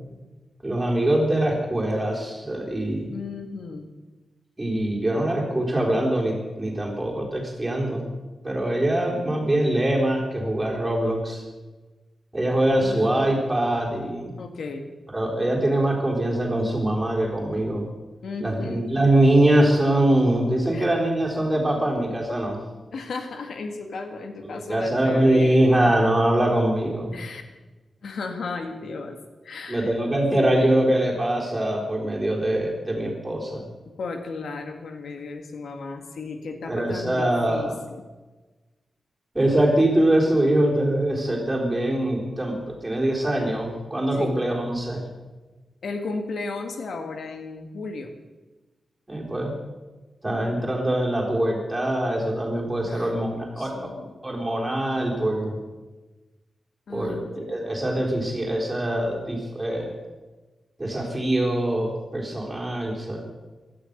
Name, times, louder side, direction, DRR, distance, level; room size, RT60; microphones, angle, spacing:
voice 1, 0.6-3.1 4.6-8.0 8.4-11.4 12.3-14.3 15.1-17.8 18.4-22.6 24.5-27.1 29.7-33.6 36.7-37.8 39.3-45.0 49.1-49.5 50.2-53.9 54.2-55.6 56.9-60.0 60.8-63.2, right 1 dB, 15° right, -1 dB, 3.9 m, -23 dB
voice 2, 3.1-3.9 12.8-13.4 14.4-14.9 18.2-19.1 20.7-20.9 22.9-25.9 27.1-27.4 28.0-29.2 29.4-29.9 30.3-30.5 34.0-38.0 44.2-44.3 45.8-48.1 50.2-50.7 52.8-54.1 56.9-57.6, left 3 dB, 80° left, 5 dB, 1.9 m, -35 dB
17.0 x 12.5 x 6.7 m, 1.2 s
wide cardioid pair, 160°, 0 cm